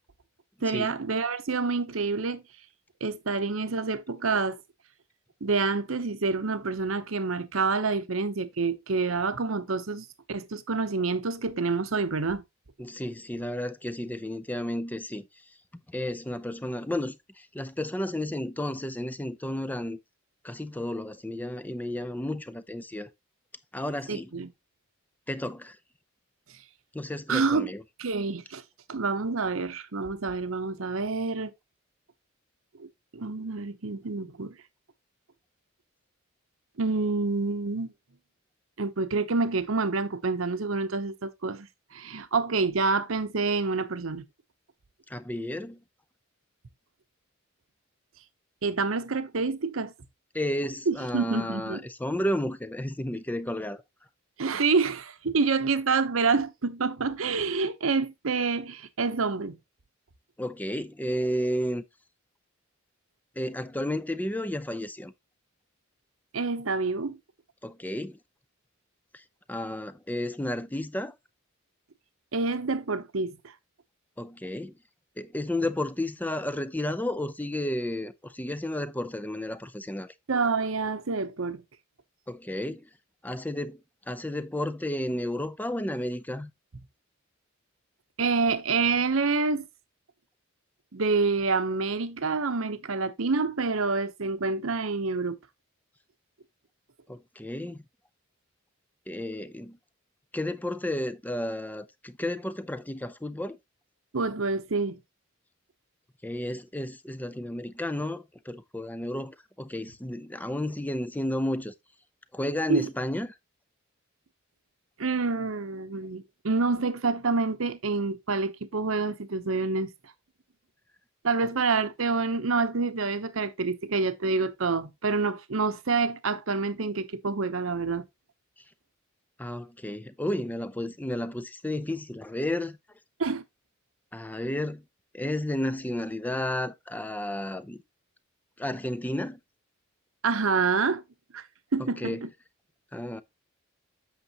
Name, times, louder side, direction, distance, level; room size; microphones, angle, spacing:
voice 1, 0.6-2.4 3.0-4.6 5.4-12.4 24.1-24.5 27.3-27.7 28.0-28.6 28.9-31.5 32.8-32.9 33.1-34.5 36.8-37.9 38.8-41.7 41.9-44.2 48.6-49.9 50.9-51.8 54.4-59.6 66.3-67.2 72.3-73.4 80.3-81.6 88.2-89.7 90.9-95.4 104.1-105.0 112.7-112.9 115.0-119.9 121.2-128.0 133.2-133.4 140.2-141.0 141.3-141.4 141.7-142.3, right 4 dB, 80° right, 0.9 m, -27 dB
voice 2, 12.8-15.3 15.9-20.0 20.4-23.1 23.7-24.3 25.3-25.8 26.9-27.8 45.1-45.8 50.3-53.8 60.4-61.8 63.4-65.1 67.6-68.2 69.1-69.2 69.5-71.1 74.2-74.7 75.2-80.1 82.3-82.9 83.2-83.8 84.1-86.5 97.1-97.8 99.1-99.8 100.3-103.6 106.2-111.7 112.3-113.3 129.4-132.8 134.1-134.8 135.1-137.8 138.6-139.4 141.8-142.2 142.9-143.2, left 1 dB, 10° left, 0.5 m, -32 dB
8.2 x 6.7 x 2.9 m
head